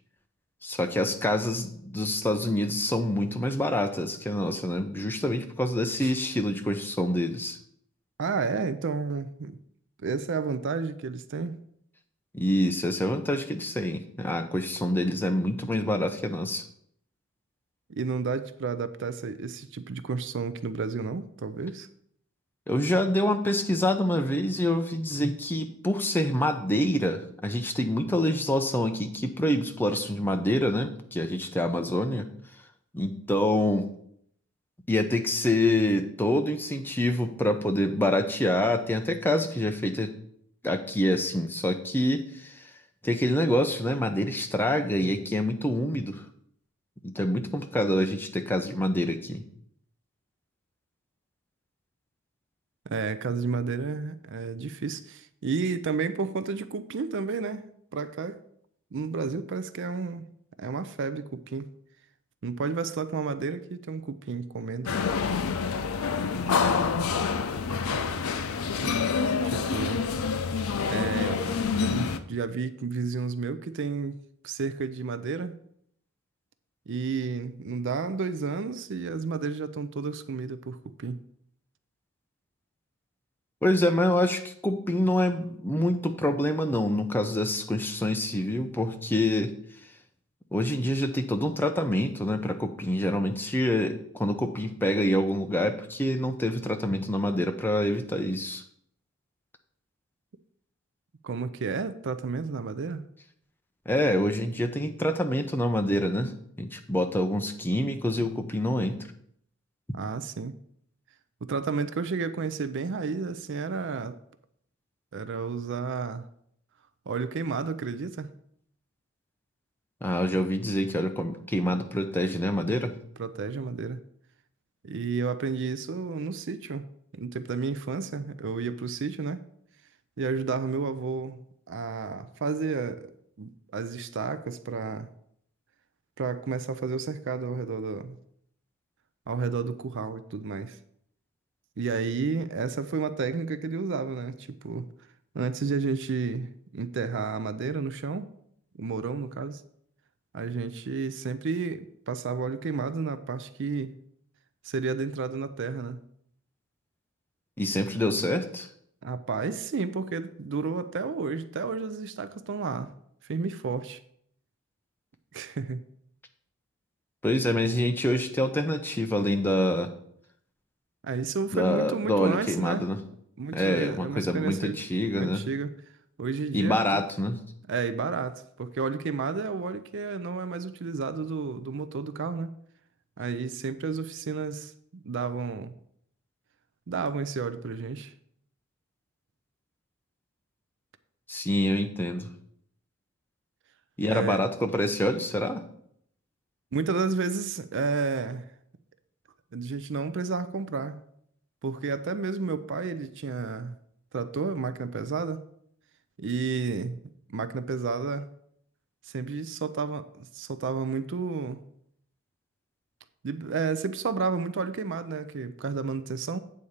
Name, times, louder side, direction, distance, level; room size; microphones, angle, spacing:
voice 1, 0.6-7.6 12.3-16.6 22.7-32.3 32.9-33.9 34.9-40.1 40.6-42.5 43.0-46.2 47.0-49.5 83.6-89.5 90.5-98.6 103.9-106.3 106.6-109.0 120.0-123.0 157.6-158.7 167.2-169.9 171.5-173.0 173.5-175.4 176.5-177.4 191.3-192.3 194.0-195.6, left 1 dB, 10° left, 0.7 m, -26 dB
voice 2, 8.2-9.6 10.0-11.6 17.9-21.9 52.9-57.6 57.9-58.4 58.9-60.2 60.6-61.7 62.4-65.0 68.8-70.0 70.9-74.2 74.4-75.5 76.9-81.2 101.2-103.0 109.9-110.5 111.4-114.2 115.1-116.2 117.1-118.3 122.7-122.8 123.2-124.0 124.8-126.9 127.1-129.4 130.2-131.4 131.7-133.1 133.4-135.1 136.2-138.2 139.3-140.8 141.8-144.8 145.3-148.3 148.8-149.6 150.3-153.9 154.6-156.0 159.0-162.9 163.3-164.0 165.3-165.8 171.0-172.9 173.4-174.8 175.1-175.7 176.2-177.0 177.7-182.5 183.2-185.7 186.9-188.1 194.0-194.4 196.7-198.5 199.5-201.0 201.6-203.7 204.1-205.4 206.2-207.0 207.3-208.3 209.1-211.6 213.2-216.4, right 5 dB, 60° right, 0.5 m, -31 dB
sound 1, 64.9-72.2, left 5 dB, 85° left, 0.6 m, -27 dB
8.6 x 4.2 x 6.5 m
head